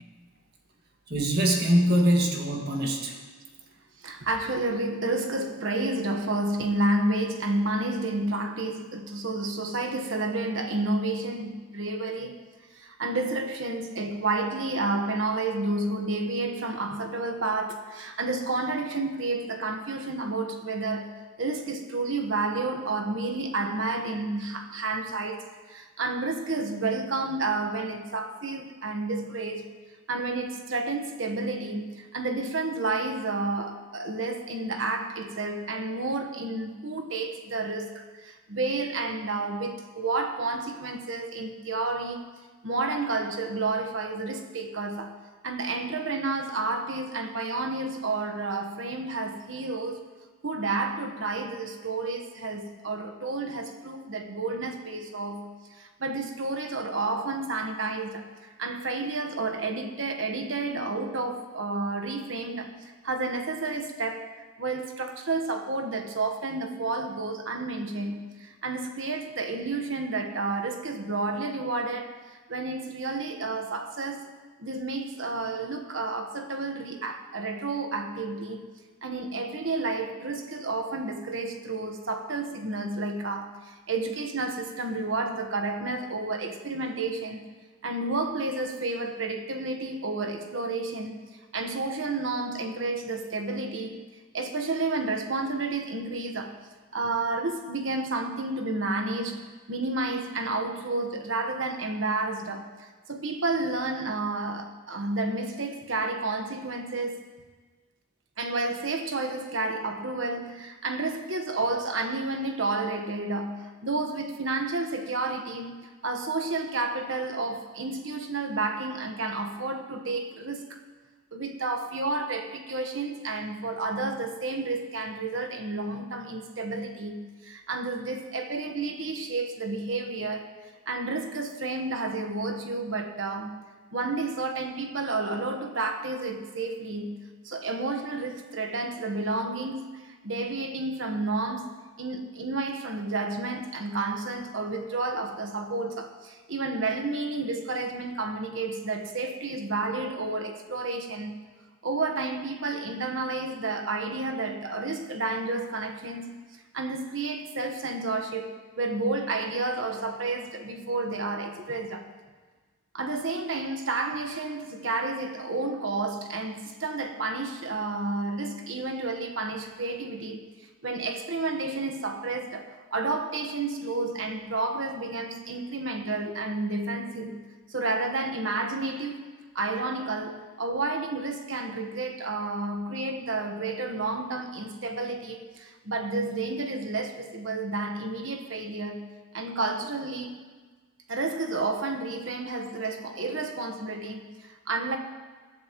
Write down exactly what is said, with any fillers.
So is risk encouraged or punished? Actually, ri- risk is praised first in language and punished in practice. So the society celebrates the innovation, bravery, and disruptions. It quietly uh, penalizes those who deviate from acceptable paths, and this contradiction creates the confusion about whether risk is truly valued or merely admired in ha- hindsight. And risk is welcomed uh, when it succeeds and discouraged, and when it threatens stability. And the difference lies uh, less in the act itself and more in who takes the risk, where, and uh, with what consequences. In theory, modern culture glorifies risk takers, and the entrepreneurs, artists, and pioneers are uh, framed as heroes who dare to try. The stories has or told as proof that boldness pays off. But the stories are often sanitized, and failures are edited, edited out of uh, reframed as a necessary step, while structural support that soften the fall goes unmentioned. And this creates the illusion that uh, risk is broadly rewarded when it's really uh, success. This makes uh, look uh, acceptable react- retroactively, and in everyday life, risk is often discouraged through subtle signals like uh, educational system rewards the correctness over experimentation, and workplaces favor predictability over exploration, and social norms encourage the stability, especially when responsibilities increase. Uh, risk becomes something to be managed, minimized, and outsourced rather than embarrassed. So people learn uh, uh, that mistakes carry consequences, and while safe choices carry approval, and risk is also unevenly tolerated. Uh, Those with financial security, a social capital of institutional backing, and can afford to take risk with uh, fewer repercussions, and for others, the same risk can result in long-term instability. And this disapparability shapes the behavior, and risk is framed as a virtue, but um, only certain people are allowed to practice it safely. So emotional risk threatens the belongings, deviating from norms, in, invites from the judgments and concerns or withdrawal of the supports. Even well-meaning discouragement communicates that safety is valued over exploration. Over time, people internalize the idea that risk dangerous connections, and this creates self-censorship where bold ideas are suppressed before they are expressed. At the same time, stagnation carries its own cost, and system that punish uh, risk eventually punish creativity. When experimentation is suppressed, adaptation slows, and progress becomes incremental and defensive. So rather than imaginative, ironical, avoiding risk can regret, uh, create the greater long-term instability. But this danger is less visible than immediate failure, and culturally risk is often reframed as respo- irresponsibility, unlike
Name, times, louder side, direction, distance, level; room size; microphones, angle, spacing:
voice 1, 1.1-3.3, equal, 50° right, 1.8 m, -23 dB
voice 2, 4.0-12.4 12.7-21.1 21.4-29.7 30.1-42.2 42.6-45.2 45.4-50.1 50.4-64.3 64.6-74.3 74.6-78.7 79.0-87.5 87.8-91.2 91.5-94.0 94.3-96.6 96.9-107.4 108.4-120.8 121.3-130.5 130.9-133.6 133.9-151.4 151.8-156.3 156.7-162.1 162.9-170.4 170.8-179.2 179.5-190.4 191.1-195.0, right 3 dB, 75° right, 1.2 m, -31 dB
20.5 x 11.5 x 3.0 m
head